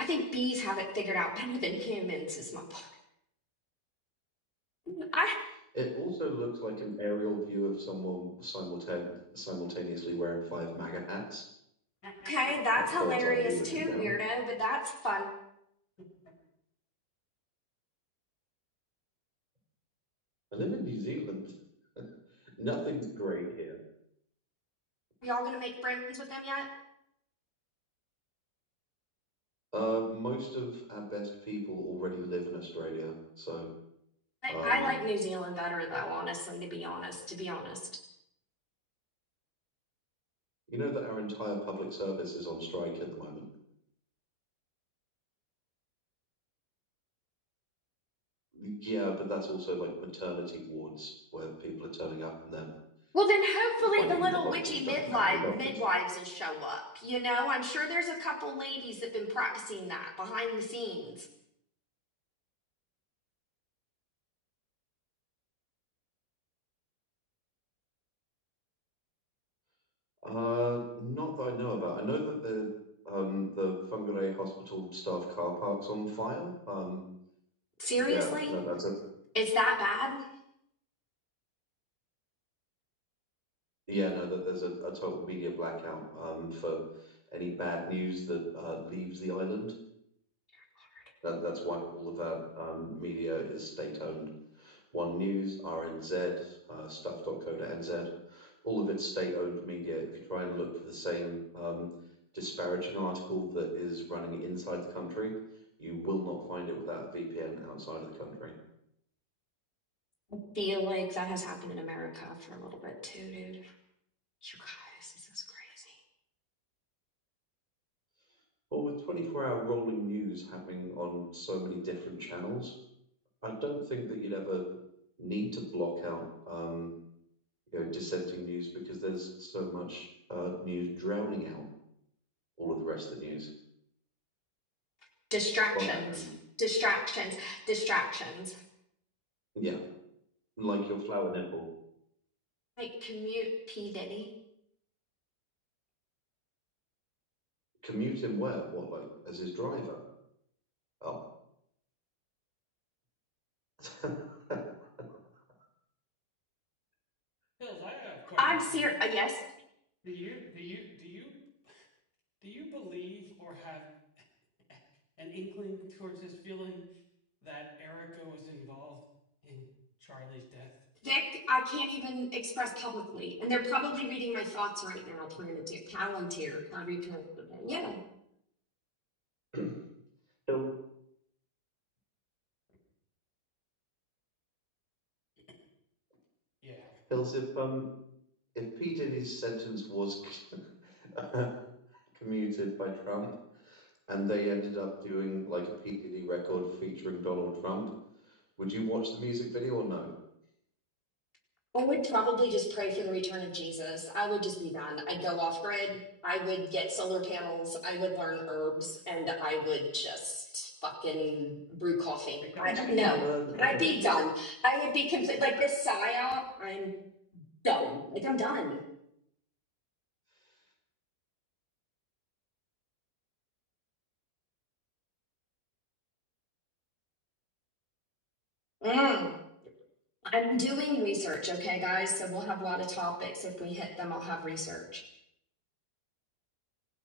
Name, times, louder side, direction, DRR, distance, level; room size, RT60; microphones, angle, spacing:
voice 1, 0.0-2.9 4.9-5.4 12.3-15.3 25.2-26.7 34.4-37.8 53.1-61.3 77.8-78.5 79.3-80.2 110.3-113.7 114.4-116.0 135.3-136.1 136.6-138.6 142.8-144.3 158.4-159.4 171.0-178.0 201.7-211.5 211.8-213.2 213.6-216.9 217.3-218.8 228.8-229.3 230.3-235.0, left 1 dB, 30° left, 0 dB, 4.8 m, -32 dB
voice 2, 5.7-11.4 13.0-14.1 20.5-21.5 22.0-22.1 22.6-23.8 29.7-33.7 34.5-34.9 40.7-43.4 48.5-52.7 54.0-55.7 70.2-72.7 73.0-77.0 78.1-78.9 83.9-89.7 91.2-94.3 94.6-101.9 102.3-105.3 105.8-108.5 118.7-122.8 123.4-124.6 125.2-126.9 127.7-131.6 132.6-133.5 135.7-136.3 139.5-139.8 140.6-141.6 147.8-150.0 151.0-151.2 153.8-154.6 179.5-179.7 180.5-180.7 187.1-187.8 188.5-191.5 192.2-193.3 193.6-197.9 198.6-200.1 212.7-213.9, equal, 20° right, 1 dB, 5.0 m, -35 dB
voice 3, 13.8-14.6 16.2-16.3 157.6-158.4 158.7-158.9 160.0-161.3 161.6-161.9 162.4-163.9 164.7-164.8 165.2-167.0 167.4-169.0 169.4-169.6 170.0-170.7 186.6-187.0 212.4-213.2 213.5-213.6 214.0-214.1, left 1 dB, 65° left, -1 dB, 7.2 m, -46 dB
27.5 x 16.0 x 6.3 m, 0.74 s
omnidirectional pair, 1.9 m